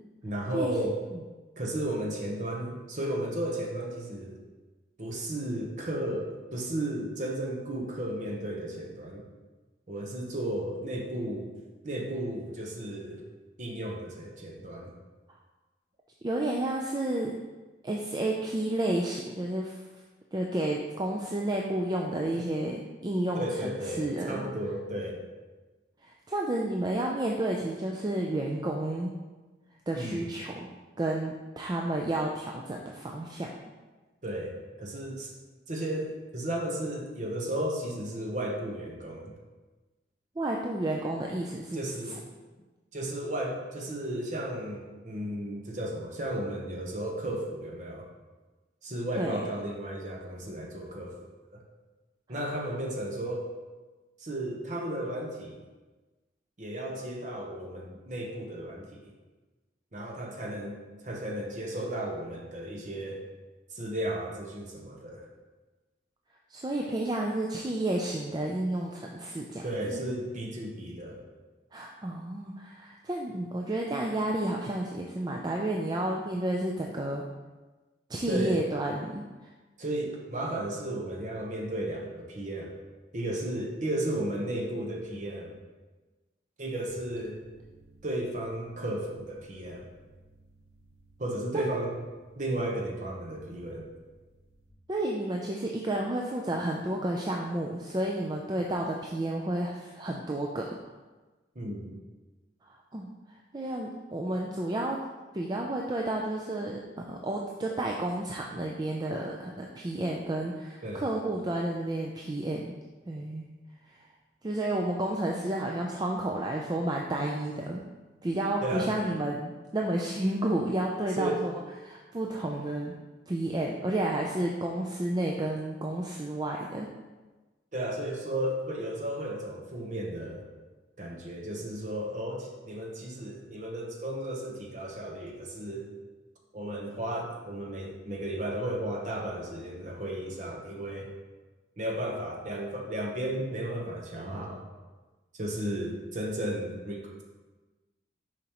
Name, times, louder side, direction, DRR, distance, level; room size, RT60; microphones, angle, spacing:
voice 1, 0.2-1.0 1.6-4.4 5.0-9.3 9.9-11.5 11.8-13.2 13.6-14.9 23.4-25.2 29.9-30.3 34.2-35.3 35.7-39.3 41.7-42.2 42.9-48.1 48.8-51.1 51.5-51.6 52.3-53.5 54.2-55.6 56.6-59.1 59.9-63.2 63.7-65.2 69.6-71.2 78.3-78.6 79.8-82.7 83.1-85.6 86.6-87.4 88.0-89.9 91.2-92.0 92.3-93.9 101.5-101.9 110.8-111.1 118.6-118.9 121.1-121.4 127.7-130.5 131.0-135.9 136.5-141.1 141.8-144.6 145.3-147.2, right 1 dB, 40° right, 0 dB, 1.0 m, -34 dB
voice 2, 16.2-17.4 17.8-19.8 20.3-24.4 26.0-29.1 29.9-30.7 31.0-33.5 40.4-41.8 49.2-49.4 66.5-69.7 71.7-77.2 78.1-79.5 91.5-91.7 94.9-100.7 102.6-105.0 105.3-112.7 113.1-113.5 113.9-114.0 114.4-117.8 118.2-121.5 121.8-122.9 123.3-126.9, right 1 dB, 20° right, -1 dB, 0.4 m, -31 dB
sound 1, 86.9-94.7, right 2 dB, 60° left, 0.9 m, -59 dB
6.9 x 5.0 x 2.9 m, 1.2 s
head